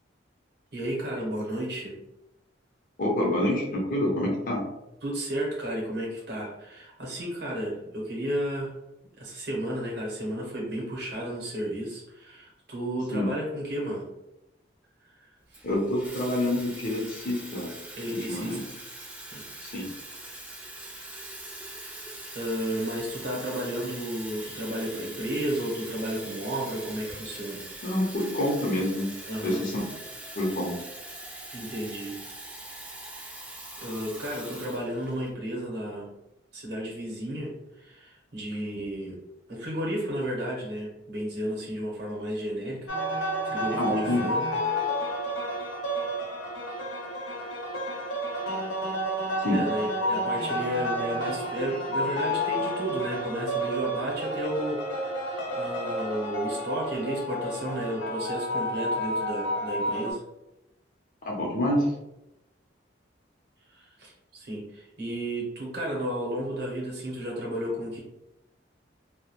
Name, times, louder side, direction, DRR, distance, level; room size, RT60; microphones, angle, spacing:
voice 1, 0.7-2.0 5.0-8.8 9.2-14.1 15.5-15.6 17.9-18.6 19.3-19.5 21.8-21.9 22.3-27.6 29.3-29.6 31.5-32.2 32.9-33.5 33.8-36.1 36.5-39.2 39.5-42.9 43.1-44.5 49.4-60.2 63.7-68.0, equal, 60° right, -3 dB, 0.8 m, -33 dB
voice 2, 3.0-4.6 13.1-13.3 15.6-17.7 18.1-18.6 19.6-19.9 27.8-29.2 29.4-29.8 30.4-30.8 43.7-44.3 49.4-49.7 61.2-61.9, left 1 dB, 45° left, -2 dB, 0.5 m, -27 dB
Water tap faucet / Fill (with liquid), 15.5-35.3, right 1 dB, 10° right, 0.3 m, -42 dB
sound 1, 42.9-60.1, equal, 85° left, 0.7 m, -30 dB
2.2 x 2.0 x 2.9 m, 0.92 s
head